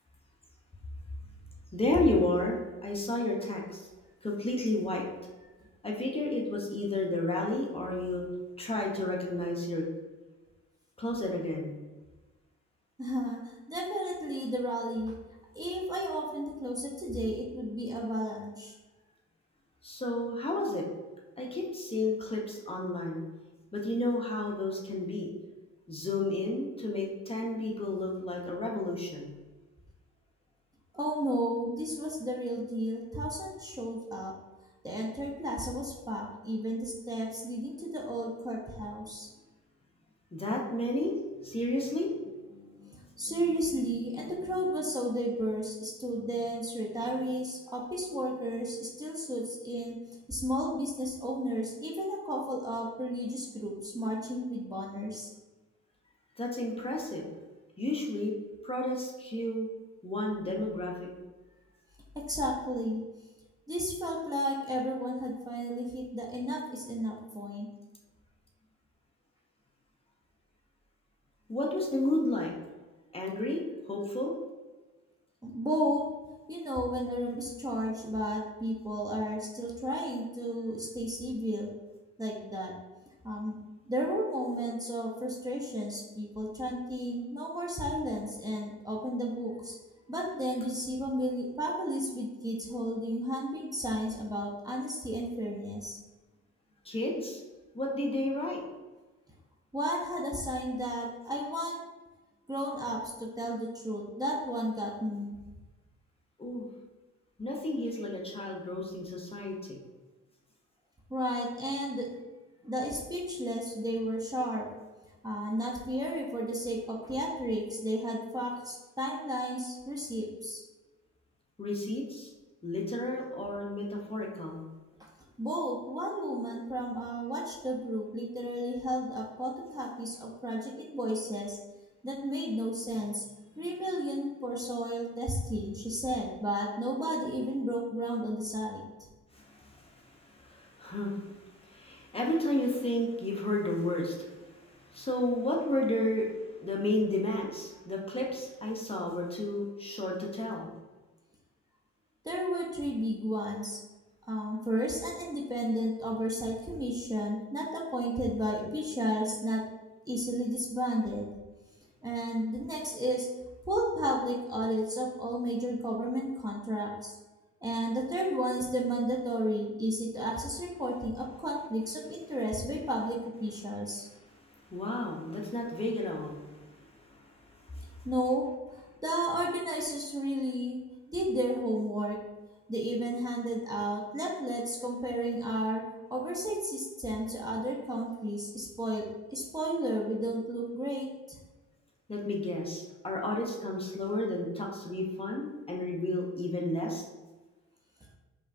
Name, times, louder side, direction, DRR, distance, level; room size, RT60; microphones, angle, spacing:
voice 1, 1.7-3.9 4.2-5.0 5.8-8.3 8.6-9.8 11.0-11.8 19.8-20.8 21.4-23.2 23.7-25.3 25.9-29.3 40.3-41.2 41.4-42.1 56.4-57.3 57.8-58.3 58.6-59.7 60.0-61.1 71.5-72.5 73.1-74.4 96.8-97.4 97.7-98.6 106.4-106.7 107.4-109.8 121.6-122.3 122.6-124.6 139.3-146.3 146.6-150.7 174.7-177.3 177.7-177.8 192.1-197.0, left 1 dB, 20° left, -1 dB, 0.8 m, -32 dB
voice 2, 13.0-15.2 15.5-18.7 30.9-34.3 34.8-39.3 42.5-50.0 50.3-55.3 62.1-63.0 63.7-67.7 75.4-76.0 76.5-81.7 82.2-82.7 83.2-83.6 83.9-89.8 90.1-96.0 99.7-101.8 102.5-105.3 111.1-112.1 112.6-114.7 115.2-120.6 125.4-131.6 132.0-133.2 133.6-138.8 152.2-153.8 154.3-159.6 160.1-161.3 162.0-163.3 163.6-167.1 167.6-174.1 178.0-178.5 179.0-180.8 181.1-182.2 182.7-185.8 186.1-191.4, equal, 10° right, -2 dB, 0.7 m, -33 dB
4.9 x 3.1 x 2.6 m, 1.2 s
cardioid pair, 90°, 30 cm